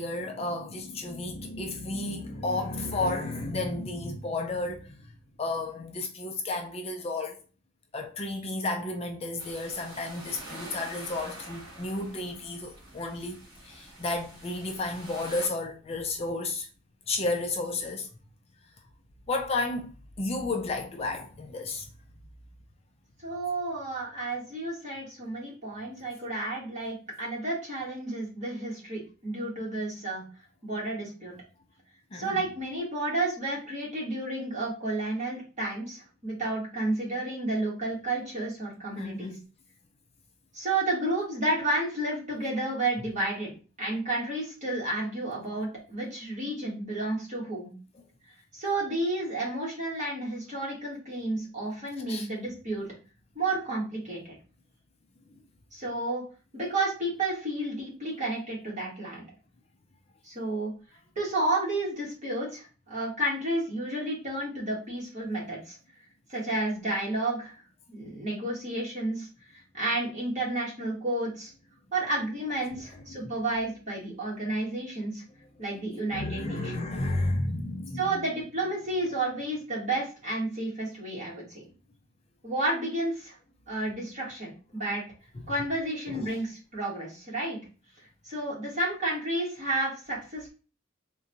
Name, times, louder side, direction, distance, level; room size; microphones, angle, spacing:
voice 1, 0.0-5.1 5.4-7.4 7.9-13.4 13.6-16.7 17.1-18.1 19.3-19.9 20.2-21.9 32.1-32.5 39.0-39.3 52.1-52.3 73.2-73.3 75.9-78.2 86.1-86.4, left 2 dB, 30° left, 0.5 m, -32 dB
sound 1, 9.4-15.5, right 1 dB, 25° right, 1.4 m, -46 dB
voice 2, 23.2-30.2 30.6-31.3 32.1-39.4 40.5-43.5 43.8-47.7 48.5-52.9 53.4-54.3 55.7-56.2 56.5-59.2 60.2-60.7 61.2-65.8 66.3-67.6 67.9-71.5 71.9-75.2 75.6-76.8 78.0-81.6 82.4-83.4 83.7-85.0 85.5-87.6 88.3-90.5, right 2 dB, 40° right, 1.7 m, -31 dB
3.7 x 2.3 x 3.9 m
head